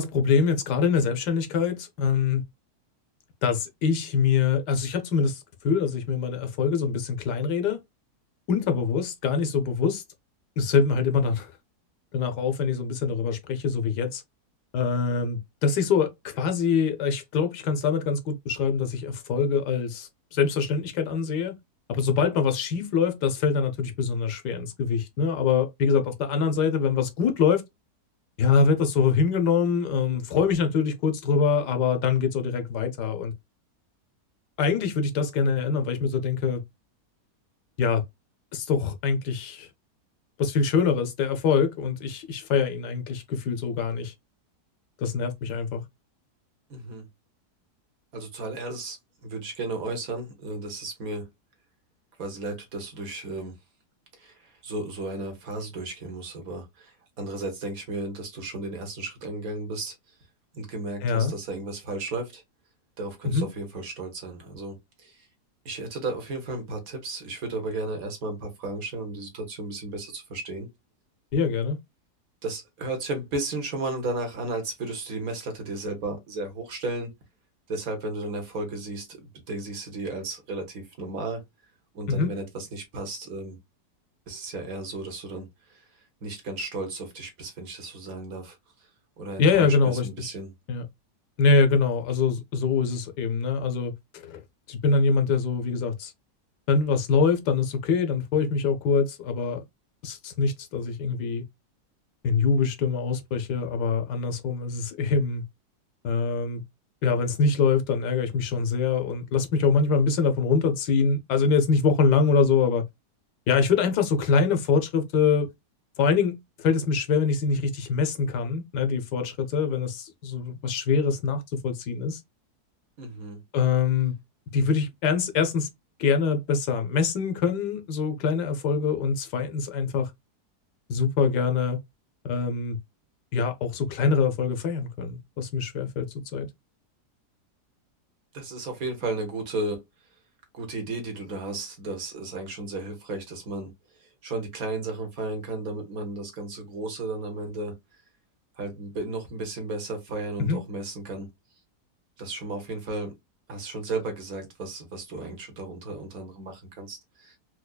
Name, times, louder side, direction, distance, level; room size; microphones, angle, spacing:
voice 1, 0.0-2.4 3.4-7.8 8.5-10.0 10.6-11.5 12.1-14.2 14.7-21.5 21.9-27.6 28.4-33.3 34.6-36.6 37.8-38.0 38.5-39.7 40.4-44.1 45.0-45.8 61.0-61.3 63.2-63.5 71.3-71.8 82.1-82.3 89.4-90.1 90.7-90.9 91.4-94.4 94.7-96.1 96.7-99.6 100.0-101.4 102.2-105.4 106.0-106.6 107.0-112.8 113.5-115.5 116.0-122.2 123.5-124.1 124.5-125.7 126.0-130.1 130.9-131.8 132.2-132.8 133.3-136.1 136.3-136.5 150.4-150.6, left 5 dB, 80° left, 1.4 m, -24 dB
voice 2, 46.7-47.0 48.1-51.3 52.2-53.5 54.2-54.3 54.6-59.9 60.5-62.4 63.0-64.8 65.0-65.1 65.6-70.7 72.4-77.1 77.7-79.2 79.5-81.4 81.9-83.6 84.3-85.5 86.2-88.6 89.2-90.5 123.0-123.4 138.3-139.8 140.5-143.7 144.2-147.7 148.6-151.3 152.2-153.1 153.5-157.4, right 2 dB, 60° right, 1.5 m, -34 dB
4.6 x 2.3 x 2.2 m
omnidirectional pair, 1.8 m